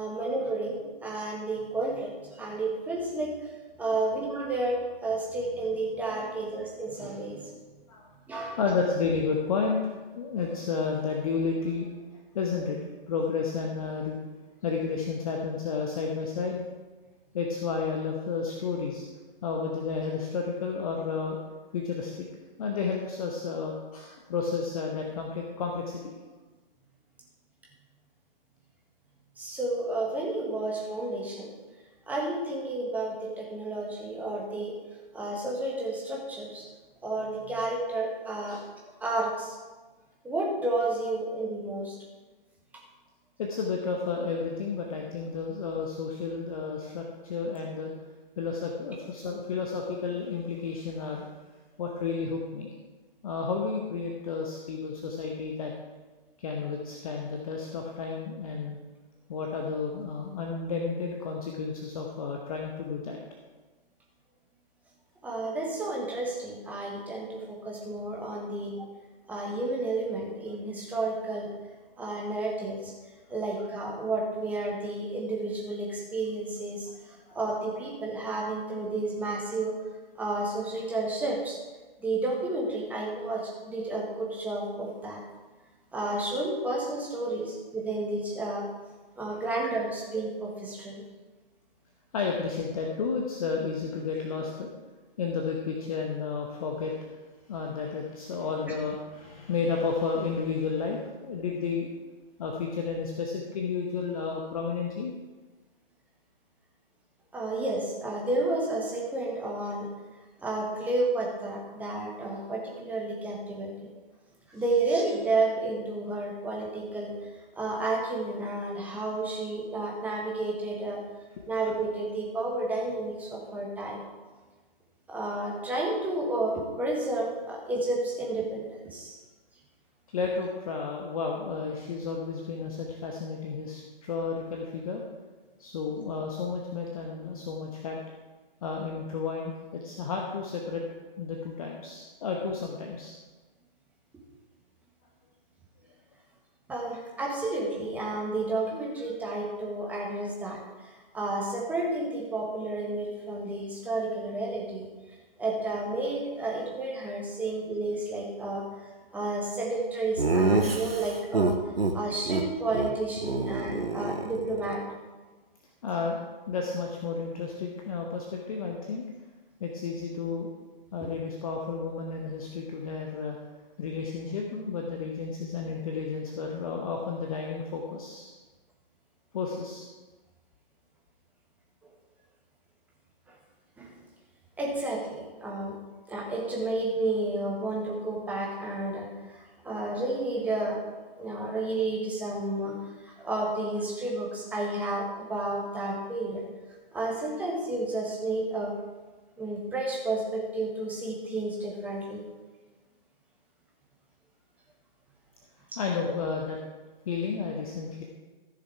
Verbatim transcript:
military and the conflicts, and it feels like uh, we were uh, still in the dark ages in some ways. Ah, that's really good point. It's uh, the duality, isn't it? Progress and uh, re- regulations happens uh, side by side. It's why I love uh, stories, uh, whether they're historical or uh, futuristic, and they helps us uh, process uh, that complex complexity. So, uh, when you watch Foundation, are you thinking about the technology or the uh, societal structures or the character uh, arcs? What draws you in the most? It's a bit of uh, everything, but I think the uh, social uh, structure and the philosoph- philosophical implication are what really hooked me. Uh, how do you create a stable society that can withstand the test of time, and what are the uh, unintended consequences of uh, trying to do that? Uh, that's so interesting. I tend to focus more on the uh, human element in historical uh, narratives, like uh, what were the individual experiences of the people having through these massive uh, societal shifts. The documentary I watched did a good job of that, uh, showing personal stories within the uh, uh, grander scheme of history. I appreciate that too. It's uh, easy to get lost in the big picture and uh, forget uh, that it's all uh, made up of uh, individual life. Did they uh, feature any specific individual uh, prominently? Uh, yes, uh, there was a segment on uh, Cleopatra that uh, particularly captivated. They really delved into her political uh, acumen and how she uh, navigated uh, navigated the power dynamics of her time, uh, trying to uh, preserve uh, Egypt's independence. Cleopatra, wow, uh, she's always been a such fascinating historical figure. So, uh, so much myth and so much fact uh, intertwined. It's hard to separate the two times, uh, two sometimes. Um, absolutely, and the documentary tried to address that, uh, separating the popular image from the historical reality. It uh, made uh, it made her seem less like a, a seductress and more like a, a shrewd politician and a diplomat. Uh, that's much more interesting uh, perspective. I think it's easy to uh, reduce powerful women in history to their uh, relationship, but the regencies and intelligence were uh, often the driving focus forces. Exactly. Um, uh, it made me uh, want to go back and uh, reread, uh, uh, reread some uh, of the history books I have about that period. Uh, sometimes you just need a mm, fresh perspective to see things differently. I know uh, that feeling. I recently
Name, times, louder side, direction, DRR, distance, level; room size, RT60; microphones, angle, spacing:
voice 1, 0.0-3.3 3.8-7.5 8.3-8.6 29.4-31.5 32.1-34.8 35.1-36.6 37.0-38.6 39.0-39.6 40.2-41.9 65.2-68.8 69.3-71.5 72.0-72.9 73.3-79.7 80.2-81.6 82.0-85.2 85.9-88.6 89.2-91.0 107.3-109.9 110.4-113.9 114.5-117.1 117.6-121.0 121.5-124.0 125.1-129.2 146.7-154.9 155.4-158.6 159.1-161.5 161.9-164.8 171.0-171.1 183.3-183.4 183.8-183.9 184.6-185.7 186.1-190.8 191.2-192.8 193.0-196.4 196.9-198.7 199.4-202.3 205.7-205.8, right 2 dB, 5° right, -3 dB, 1.6 m, -31 dB
voice 2, 8.6-11.9 12.3-12.8 13.1-14.2 14.6-16.6 17.3-19.0 19.4-21.4 21.7-22.3 22.6-26.2 38.5-38.6 43.4-47.9 48.4-51.3 51.8-52.7 53.2-55.7 56.4-58.8 59.3-63.2 77.3-77.4 92.1-94.7 95.2-96.9 97.5-101.9 102.4-105.1 121.4-121.5 130.1-135.0 135.6-138.0 138.6-140.8 141.2-143.1 165.8-169.0 169.6-170.5 170.9-173.4 173.8-178.3 179.3-179.9 205.8-206.6 207.1-208.0, left 5 dB, 40° left, 1 dB, 1.1 m, -32 dB
Laughter, 160.2-161.9 162.3-162.4 162.7-162.9 163.2-164.7, right 3 dB, 80° right, 1.1 m, -27 dB
14.5 x 6.5 x 4.7 m, 1.3 s
figure-of-eight pair, 130°, 29 cm